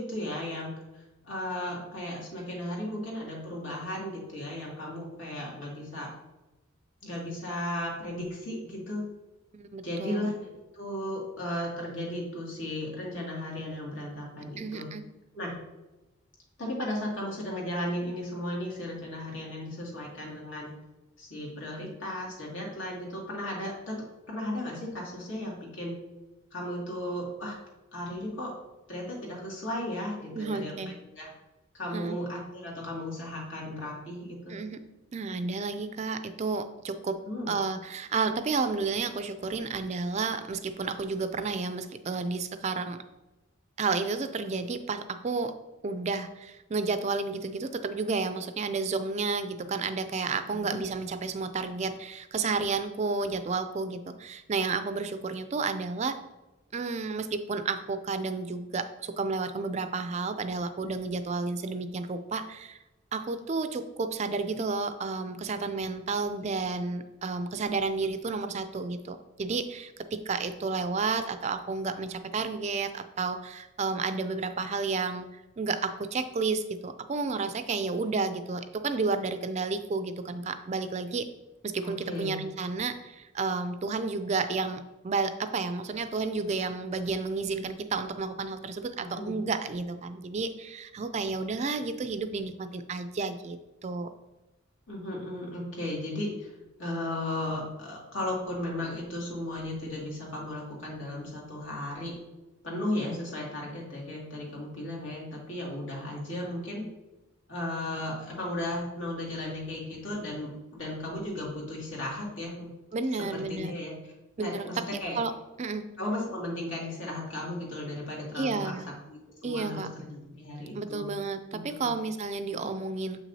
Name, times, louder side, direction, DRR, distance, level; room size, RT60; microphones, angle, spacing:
voice 1, 0.0-6.1 7.0-9.1 9.8-14.9 15.3-15.6 16.6-20.7 21.2-24.0 24.3-26.0 26.5-27.6 27.9-28.5 28.9-31.3 31.7-34.6 37.2-37.5 50.5-50.8 81.8-82.5 89.0-89.4 94.9-96.5 96.8-102.2 102.6-106.8 107.5-112.7 113.2-114.0 114.4-115.2 116.0-118.7 119.1-121.1 121.5-121.9, left 1 dB, 70° left, -3 dB, 2.4 m, -35 dB
voice 2, 9.5-10.3 14.6-15.0 30.3-30.9 31.9-32.2 34.5-34.8 35.1-37.2 37.5-43.0 43.8-45.5 45.8-56.2 56.7-62.8 63.1-81.3 81.6-94.1 112.9-113.8 114.4-114.8 115.1-115.3 115.6-115.9 118.4-118.9 119.4-119.9 120.7-123.2, right 4 dB, 35° right, 10 dB, 0.3 m, -31 dB
7.5 x 5.9 x 2.8 m, 1.0 s
head